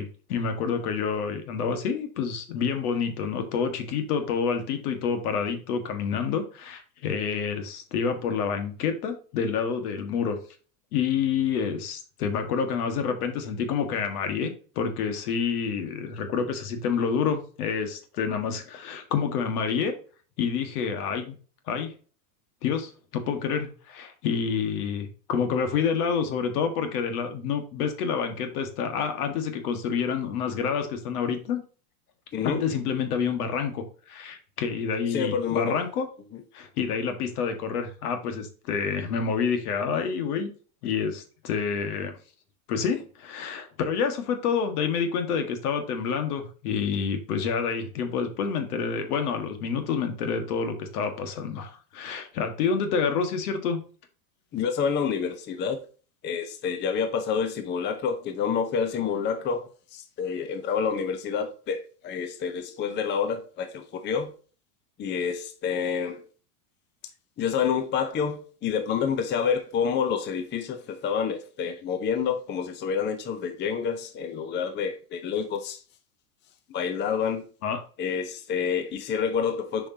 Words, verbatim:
Y me acuerdo que yo andaba así, pues bien bonito, ¿no? Todo chiquito, todo altito y todo paradito, caminando. Este, iba por la banqueta del lado del muro. Y este, me acuerdo que nada más de repente sentí como que me mareé, porque sí, recuerdo que ese sí tembló duro. Este, nada más como que me mareé y dije, ay, ay, Dios, no puedo creer. Y como que me fui de lado, sobre todo porque de la, no, ves que la banqueta está, ah, antes de que construyeran unas gradas que están ahorita, uh-huh. Antes simplemente había un barranco, que y de ahí sí, barranco, uh-huh. Y de ahí la pista de correr. Ah, pues este, me moví y dije, ay, güey, y este, pues sí, pero ya eso fue todo. De ahí me di cuenta de que estaba temblando y pues ya de ahí tiempo después me enteré de, bueno, a los minutos me enteré de todo lo que estaba pasando. ¿A ti dónde te agarró, si es cierto? Yo estaba en la universidad, este, ya había pasado el simulacro, que yo no fui al simulacro, este, entraba a la universidad de, este, después de la hora la que ocurrió, y este, yo estaba en un patio, y de pronto empecé a ver cómo los edificios se estaban este, moviendo, como si estuvieran hechos de yengas en lugar de, de legos, bailaban, ¿Ah? este, y sí recuerdo que fue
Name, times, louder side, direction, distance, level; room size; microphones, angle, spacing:
voice 1, 0.0-10.4 10.9-19.9 20.4-21.4 21.7-21.9 22.6-31.6 32.4-36.1 36.5-40.5 40.8-42.2 42.7-53.8 77.6-77.8, left 6 dB, 75° left, 1.7 m, -28 dB
voice 2, 35.1-35.8 54.5-55.8 56.2-64.3 65.0-66.2 67.4-75.8 76.7-77.4 78.0-79.9, left 6 dB, 25° left, 0.7 m, -28 dB
7.1 x 5.0 x 2.8 m
supercardioid pair, 135°, 45 cm